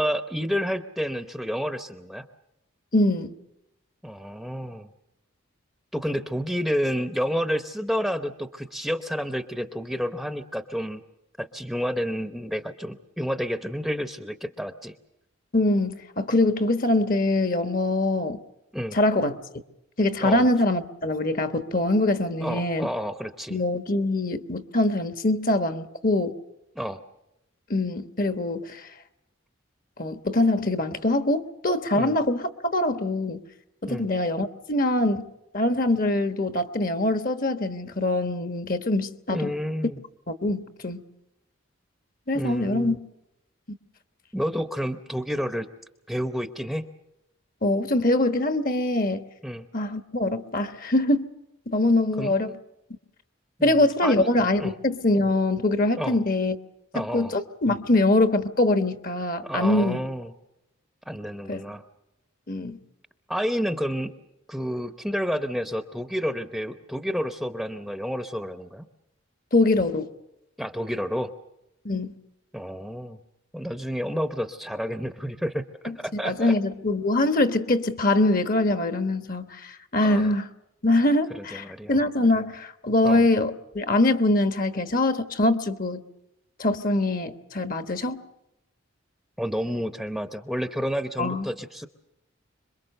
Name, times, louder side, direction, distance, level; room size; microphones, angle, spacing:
voice 1, 0.0-2.2 4.0-4.9 5.9-11.0 11.4-15.0 18.7-19.0 20.2-20.5 22.4-23.6 26.8-27.0 31.9-32.2 33.9-34.1 39.3-40.0 42.3-43.0 44.3-45.7 46.1-46.9 49.4-49.7 52.2-52.3 53.6-54.3 54.6-54.7 56.0-56.2 56.9-57.3 59.4-60.3 61.1-61.8 63.3-64.1 64.5-68.8 70.6-71.3 72.5-73.2 73.5-75.7 76.0-76.5 80.0-80.3 81.3-82.0 83.0-83.2 89.4-91.9, equal, ahead, 0.8 m, -30 dB
voice 2, 2.9-3.3 15.5-18.4 18.9-19.4 20.0-22.9 23.5-26.3 27.7-28.9 30.0-33.4 33.8-39.5 40.3-41.0 42.3-43.0 47.6-49.2 49.7-51.3 51.7-52.5 53.6-56.6 56.9-60.0 61.5-61.6 62.5-62.8 69.5-70.1 71.8-72.2 75.9-76.0 76.2-80.5 80.8-86.0 86.6-88.2 91.2-91.5, left 2 dB, 40° left, 1.2 m, -23 dB
26.5 x 22.5 x 6.7 m
head